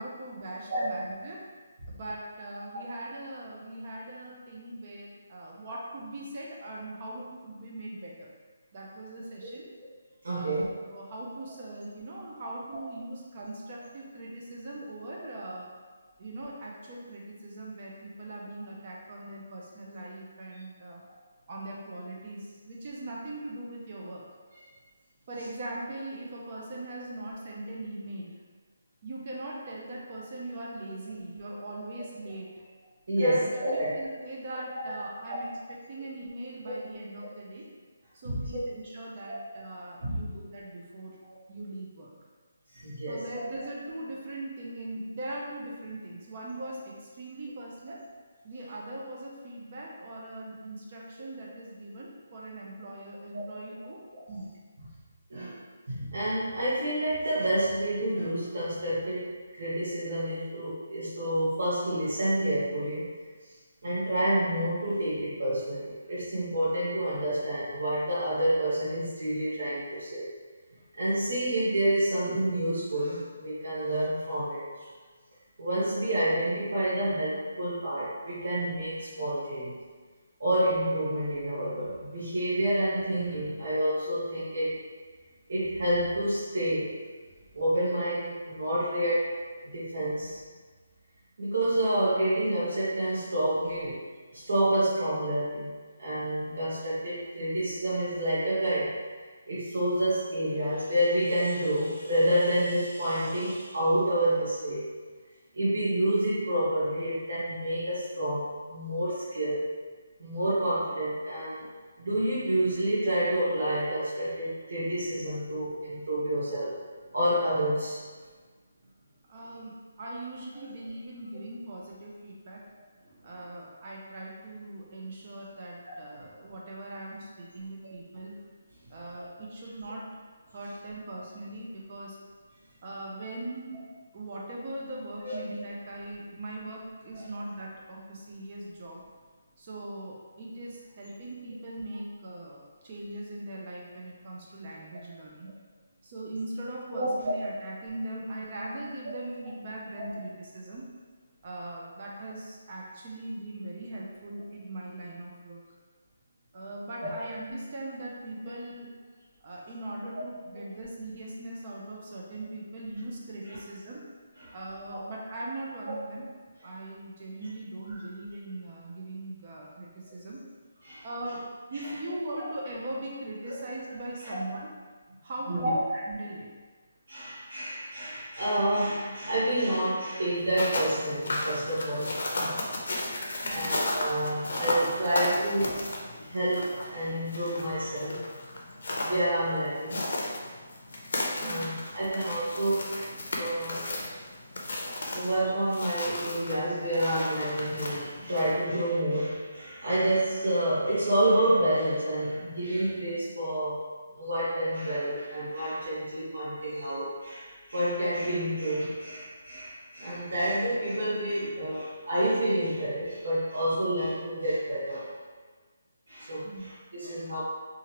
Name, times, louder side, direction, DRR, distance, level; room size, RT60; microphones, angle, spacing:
voice 1, 0.0-1.5 1.9-8.3 8.7-9.7 10.3-15.7 16.2-21.0 21.5-24.2 25.3-28.4 29.0-32.6 33.2-37.7 38.1-41.2 41.5-42.1 43.1-48.0 48.4-54.0 54.3-54.5 119.3-122.7 123.2-128.4 128.9-130.1 130.5-132.2 132.8-133.8 134.1-139.0 139.6-145.5 146.0-150.9 151.4-155.6 156.5-159.0 159.4-164.0 164.5-166.3 166.6-170.4 171.0-174.7 175.2-176.5 183.4-183.7 191.4-191.7 216.4-216.7, right 1 dB, 35° right, -3 dB, 0.4 m, -40 dB
voice 2, 10.2-10.7 33.1-33.9 34.5-34.6 36.7-36.8 38.2-38.6 39.3-39.4 40.0-40.2 42.7-43.4 53.3-53.4 54.1-54.2 55.3-55.5 55.9-63.1 63.8-70.2 71.0-74.9 75.6-79.7 80.4-84.8 85.5-86.9 87.5-89.3 89.6-90.4 91.4-94.0 94.3-98.9 99.5-104.8 105.5-109.6 110.2-111.7 112.0-116.7 117.1-118.0 135.2-135.4 137.1-137.2 146.9-147.1 157.0-157.2 164.4-164.5 170.8-171.0 175.5-175.8 177.1-182.5 183.1-188.2 189.0-190.0 191.4-194.2 195.1-203.8 204.1-215.1 216.1-217.4, right 1 dB, 70° right, -9 dB, 0.8 m, -29 dB
sound 1, 180.4-198.6, left 1 dB, 60° left, 0.5 m, -34 dB
2.9 x 2.4 x 2.9 m, 1.4 s
hypercardioid pair, 170°, 0 cm